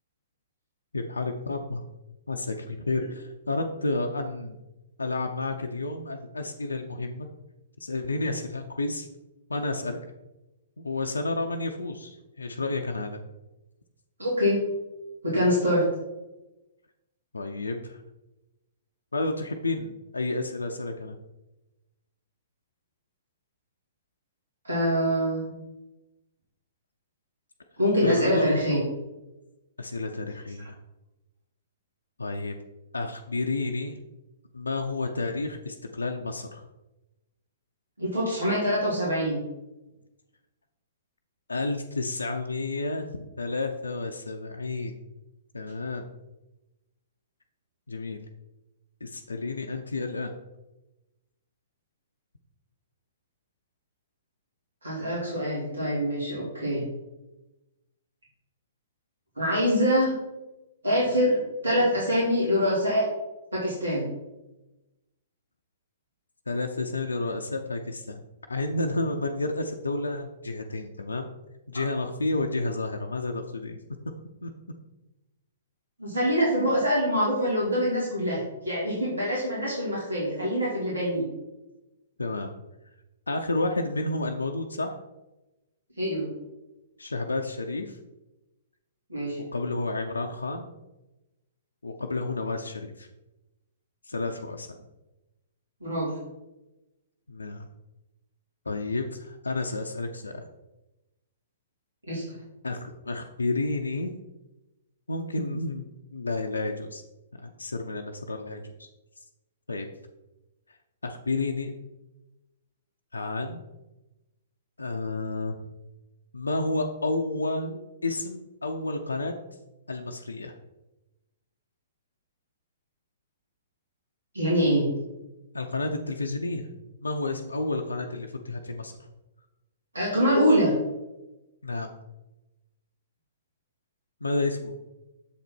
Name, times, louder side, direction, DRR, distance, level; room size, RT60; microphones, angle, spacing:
voice 1, 0.9-1.8 2.3-4.6 5.0-7.3 7.8-9.1 9.5-10.0 10.8-13.2 17.3-18.0 19.1-21.2 28.0-28.5 29.8-30.7 32.2-32.6 32.9-34.0 34.5-36.6 41.5-44.9 45.5-46.0 47.9-48.2 49.0-50.3 66.5-68.2 68.5-71.3 71.7-73.8 74.4-74.5 82.2-82.5 83.3-85.0 87.0-88.0 89.5-90.7 91.8-93.1 94.1-94.7 97.3-97.7 98.7-100.4 102.6-104.1 105.1-107.0 107.4-108.9 109.7-109.9 111.0-111.7 113.1-113.6 114.8-115.6 116.3-119.3 119.9-120.5 125.5-126.7 127.0-128.9 131.6-131.9 134.2-134.7, left 2 dB, 85° left, 3 dB, 0.5 m, -30 dB
voice 2, 14.2-14.6 15.2-15.8 24.6-25.5 27.8-28.8 38.0-39.4 54.8-56.9 59.4-60.1 60.8-61.4 61.6-63.1 63.5-64.1 71.7-71.8 76.0-81.3 86.0-86.3 89.1-89.4 95.8-96.1 102.1-102.2 124.3-124.9 129.9-130.7, equal, 90° right, -7 dB, 2.6 m, -24 dB
7.3 x 4.1 x 4.4 m, 1.0 s
figure-of-eight pair, 120°, 0 cm